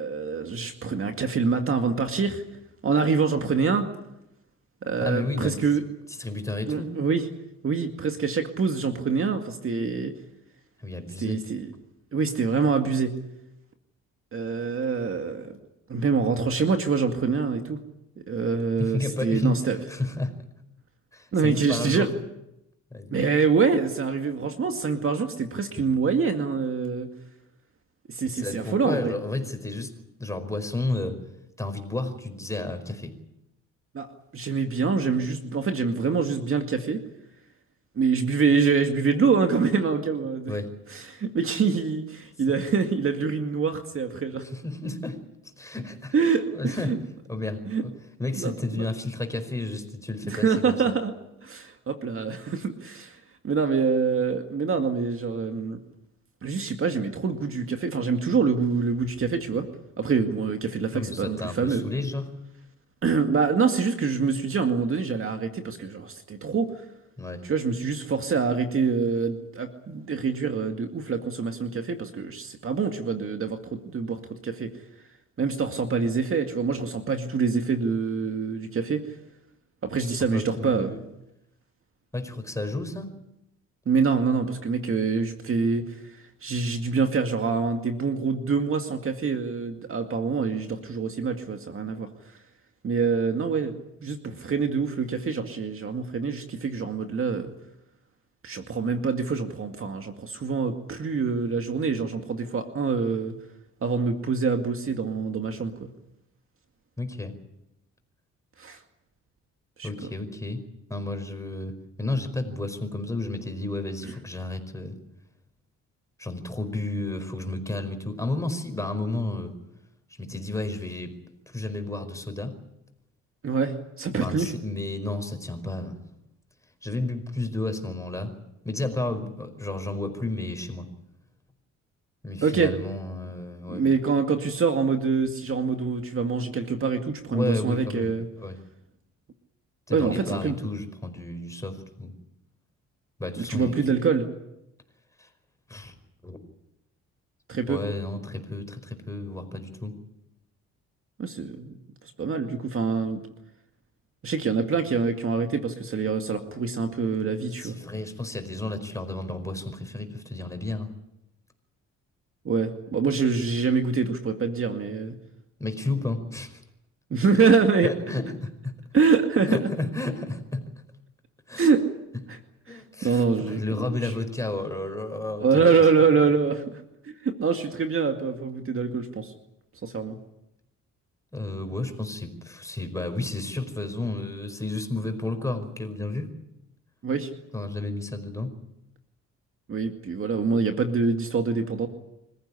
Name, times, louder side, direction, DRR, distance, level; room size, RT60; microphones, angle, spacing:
voice 1, 0.0-2.4 2.8-3.9 4.9-5.8 6.6-7.3 7.6-10.1 11.2-11.7 12.1-13.2 14.3-15.5 15.9-17.8 18.3-19.8 21.3-22.1 23.1-27.1 28.1-29.1 33.9-34.1 34.3-37.0 38.0-40.5 40.9-44.4 46.1-47.0 47.7-47.8 48.3-48.9 50.2-51.1 51.4-53.2 53.4-55.8 56.4-59.7 60.0-61.9 63.0-66.7 67.4-74.7 75.4-79.0 79.8-81.0 83.9-85.9 86.4-92.1 92.8-97.5 98.4-103.3 103.8-105.9 108.6-108.8 109.8-110.1 114.0-114.1 123.4-124.5 132.4-132.7 133.7-138.3 139.9-140.6 143.4-144.3 147.5-147.8 151.2-151.7 152.2-153.2 154.2-157.8 162.5-165.2 167.1-167.9 168.9-169.7 171.6-171.9 172.3-172.4 172.7-173.6 174.0-174.1 175.4-176.8 177.0-179.3 179.8-180.2 187.0-187.3 189.7-191.9, right 5 dB, 45° right, 5 dB, 2.2 m, -25 dB
voice 2, 5.0-5.6 6.1-6.9 10.8-11.4 18.8-20.3 21.1-22.0 22.9-23.1 25.8-25.9 28.3-29.9 30.2-31.2 31.6-33.1 40.5-40.7 44.4-45.2 45.6-47.0 47.3-47.9 48.2-50.9 60.9-62.3 67.2-67.4 80.1-81.0 82.1-83.1 107.0-107.3 109.8-110.6 110.9-115.0 116.2-119.5 120.2-121.1 121.5-122.6 124.2-126.0 126.8-128.3 128.6-130.9 132.2-133.8 137.3-138.1 138.4-138.6 139.9-142.1 143.2-143.8 145.2-145.3 145.7-145.9 146.2-146.4 147.7-150.0 157.6-160.9 165.6-166.6 167.8-168.7 169.5-170.7 171.5-171.6 172.6-175.7 181.3-186.3 187.5-188.5, left 2 dB, 10° left, 7 dB, 5.0 m, -32 dB
26.0 x 15.5 x 10.0 m, 0.86 s
cardioid pair, 90°, 30 cm